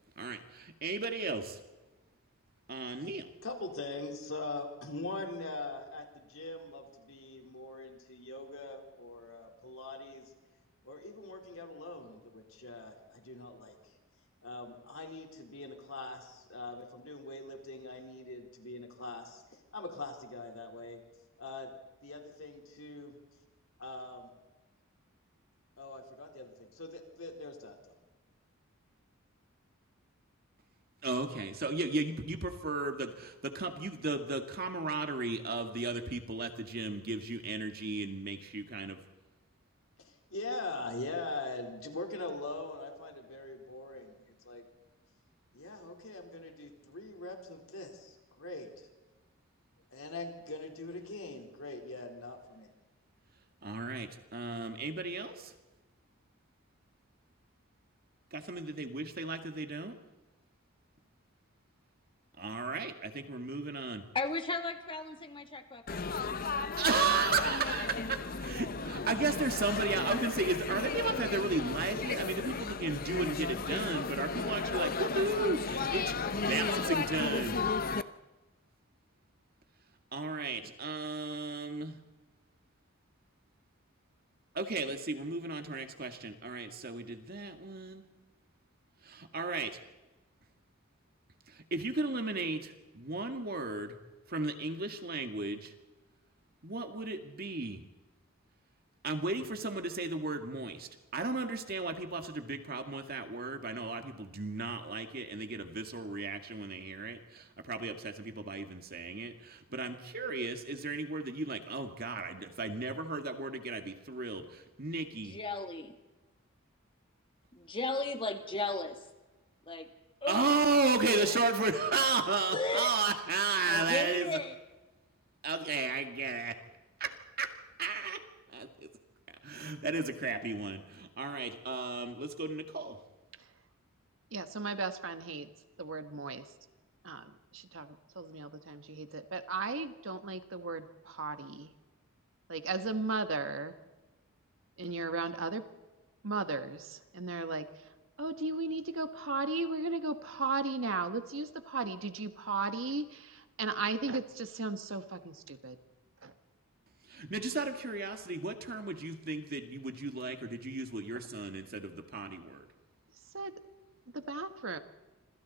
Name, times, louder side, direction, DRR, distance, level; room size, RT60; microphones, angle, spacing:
voice 1, 0.2-1.6 2.7-3.3 31.0-39.0 53.6-55.5 58.3-60.0 62.4-64.0 66.8-77.6 80.1-82.0 84.5-88.0 89.0-89.8 91.5-94.0 94.3-95.7 96.6-97.8 99.0-115.4 120.3-124.4 125.4-126.6 127.0-127.5 127.8-128.2 128.5-128.9 129.4-133.0 157.1-162.7, right 3 dB, 45° right, 7 dB, 2.0 m, -34 dB
voice 2, 3.0-10.3 10.8-13.9 14.4-21.0 21.4-21.7 22.0-23.2 23.8-24.3 25.8-27.9 40.0-44.6 45.5-48.9 49.9-52.7, left 2 dB, 80° left, 2 dB, 4.0 m, -42 dB
voice 3, 64.1-66.3 115.2-116.0 117.5-119.0 119.7-119.9 120.2-120.6 121.1-121.4 122.5-122.9 123.7-124.6, left 3 dB, 25° left, 7 dB, 1.8 m, -35 dB
Laughter / Chatter / Crowd, 65.9-78.0, left 4 dB, 45° left, 0.8 m, -35 dB
voice 4, 134.3-135.5 135.8-136.4 137.0-141.7 142.5-143.7 144.8-145.6 146.2-147.6 148.2-155.8 156.2-156.3 163.3-163.5 164.1-164.8, right 3 dB, 70° right, 10 dB, 1.5 m, -36 dB
26.5 x 26.5 x 4.2 m, 1.1 s
head